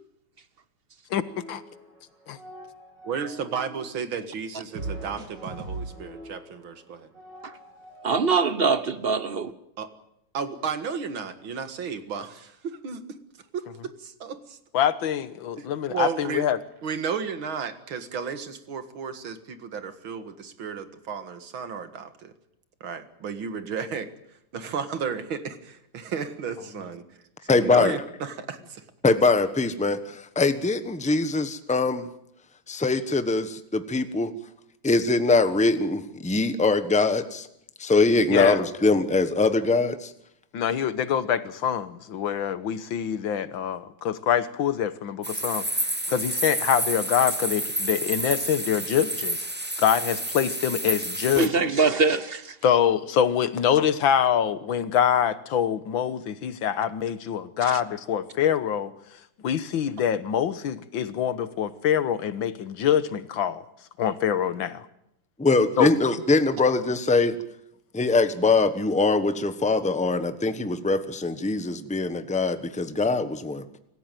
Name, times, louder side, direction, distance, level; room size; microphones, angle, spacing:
sound 1, 1.2-3.9 4.7-8.8, right 2 dB, 60° right, 4.1 m, -41 dB
voice 1, 3.1-7.1 9.8-9.9 10.3-13.0 13.5-14.6 15.6-16.4 16.8-22.3 22.8-24.1 24.5-27.0 27.4-28.8, right 6 dB, 85° right, 2.5 m, -33 dB
voice 2, 8.0-9.5 51.4-52.6 57.6-57.8, right 4 dB, 40° right, 0.8 m, -23 dB
voice 3, 14.7-16.6 38.3-38.7 40.5-45.7 46.1-49.5 49.8-51.7 52.6-58.9 59.4-63.6 64.0-64.8 65.8-65.9, left 9 dB, 80° left, 1.9 m, -25 dB
voice 4, 27.5-28.0 29.0-32.1 32.7-34.3 34.8-37.5 37.8-40.1 65.4-67.3 67.9-73.6, left 3 dB, 5° left, 0.8 m, -22 dB
sound 2, 45.2-51.5, right 1 dB, 15° right, 0.4 m, -29 dB
26.0 x 15.0 x 9.2 m
omnidirectional pair, 2.2 m